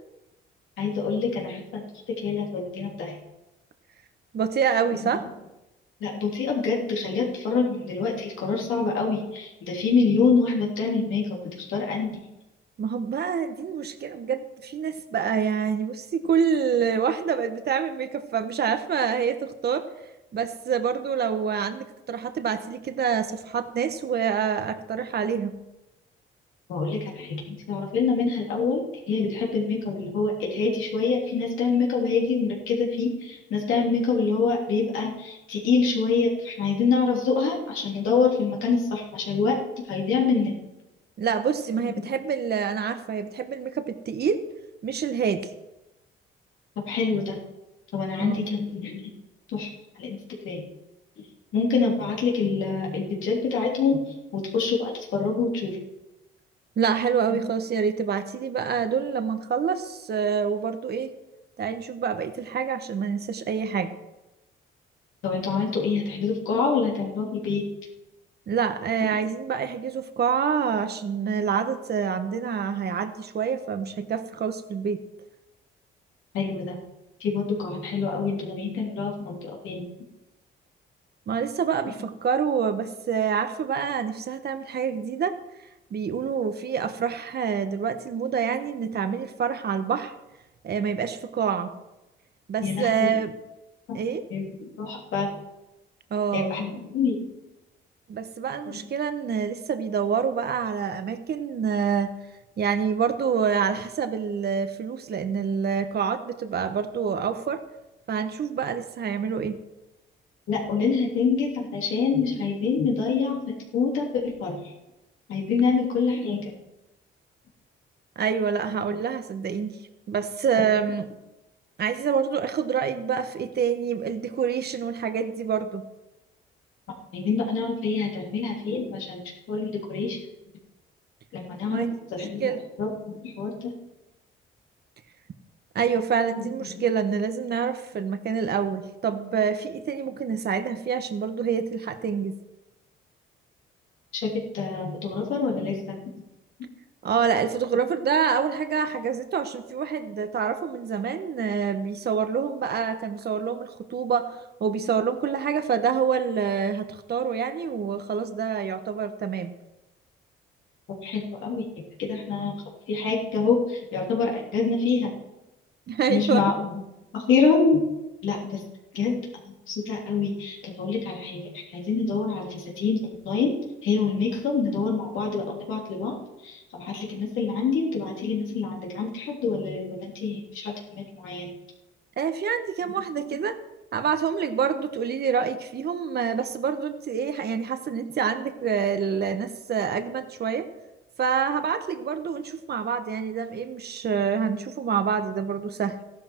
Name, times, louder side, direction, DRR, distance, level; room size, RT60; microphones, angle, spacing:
voice 1, 0.8-1.9 2.2-3.2 6.0-12.2 26.7-28.8 29.1-39.6 39.9-40.5 46.9-47.4 47.9-49.1 49.5-49.7 50.0-50.2 50.4-50.6 51.5-54.0 54.3-55.8 65.2-67.6 69.0-69.1 76.3-76.8 77.2-79.9 92.6-93.1 93.9-94.0 94.3-95.3 96.3-97.2 110.5-114.7 115.3-116.5 127.1-129.2 129.5-130.2 131.3-131.8 132.1-132.5 132.8-133.6 144.1-146.0 161.0-161.6 162.0-162.5 162.9-165.1 166.1-166.7 167.1-167.8 168.2-168.6 168.9-169.1 169.7-173.5 173.8-176.2 176.4-181.5, left 5 dB, 80° left, -2 dB, 3.2 m, -26 dB
voice 2, 4.3-5.3 12.8-19.9 20.3-25.5 41.2-44.4 44.8-45.5 48.2-48.5 56.8-61.1 61.6-63.9 68.5-75.0 81.3-85.4 85.9-90.1 90.6-91.7 92.5-93.3 93.9-94.2 96.1-96.5 98.1-102.1 102.6-107.6 108.1-109.6 118.2-119.8 120.1-121.1 121.8-125.8 131.7-131.9 132.4-132.6 135.7-142.4 147.0-159.5 165.9-166.5 182.2-183.6 183.9-190.7 191.2-196.0, right 7 dB, 55° right, 10 dB, 1.3 m, -27 dB
14.0 x 11.5 x 4.6 m, 0.96 s
cardioid pair, 90°, 20 cm